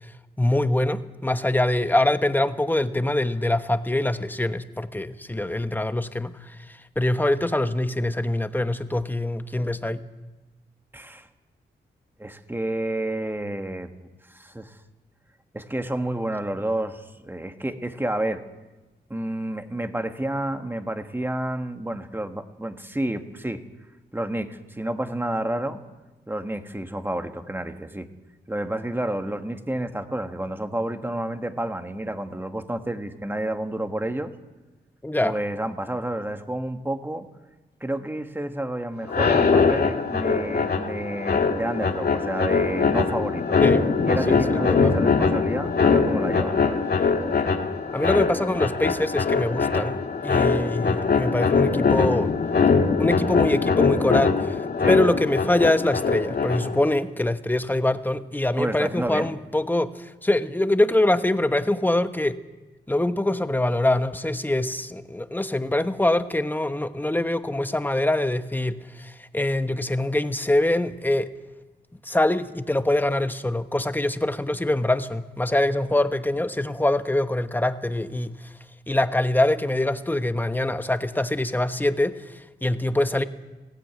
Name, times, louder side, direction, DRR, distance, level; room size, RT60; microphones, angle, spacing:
voice 1, 0.4-10.0 35.0-35.4 43.6-43.9 44.3-44.9 47.9-52.3 53.0-54.6 54.9-62.4 62.9-71.3 72.0-78.5 78.9-83.2, left 1 dB, 10° left, 9 dB, 1.2 m, -24 dB
voice 2, 10.9-11.3 12.2-14.8 15.5-18.4 19.1-23.6 24.1-25.8 26.3-28.1 28.5-34.3 35.2-37.3 37.8-43.6 44.0-46.8 54.8-55.0 58.6-59.3, right 1 dB, 10° right, 7 dB, 1.7 m, -30 dB
sound 1, 39.1-56.9, left 5 dB, 55° left, 2.1 m, -22 dB
20.0 x 16.5 x 9.2 m, 1.1 s
cardioid pair, 75°, 19 cm